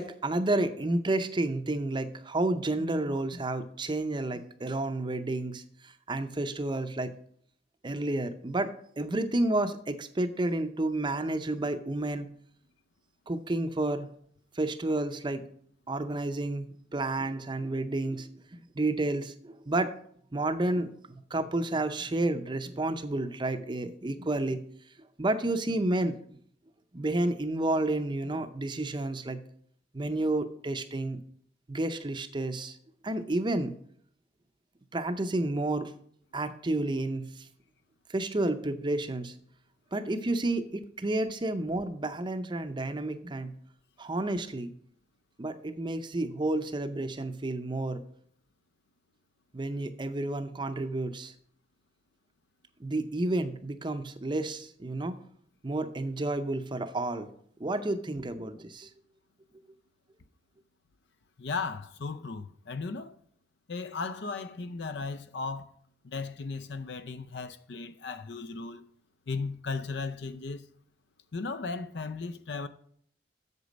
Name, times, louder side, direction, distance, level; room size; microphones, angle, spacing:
voice 1, 0.0-7.1 7.8-12.3 13.3-14.1 14.5-15.5 15.9-19.9 20.3-24.6 25.2-26.2 26.9-29.4 29.9-31.2 31.7-32.8 33.0-33.8 34.9-35.9 36.3-37.5 38.1-39.3 39.9-43.5 44.0-44.7 45.4-48.0 49.5-51.3 52.8-55.2 55.6-57.3 57.6-58.9, right 2 dB, 25° right, 0.6 m, -30 dB
voice 2, 61.4-63.2 63.7-65.7 66.0-68.9 69.3-70.7 71.3-72.7, left 4 dB, 65° left, 0.6 m, -36 dB
8.1 x 6.9 x 5.2 m
head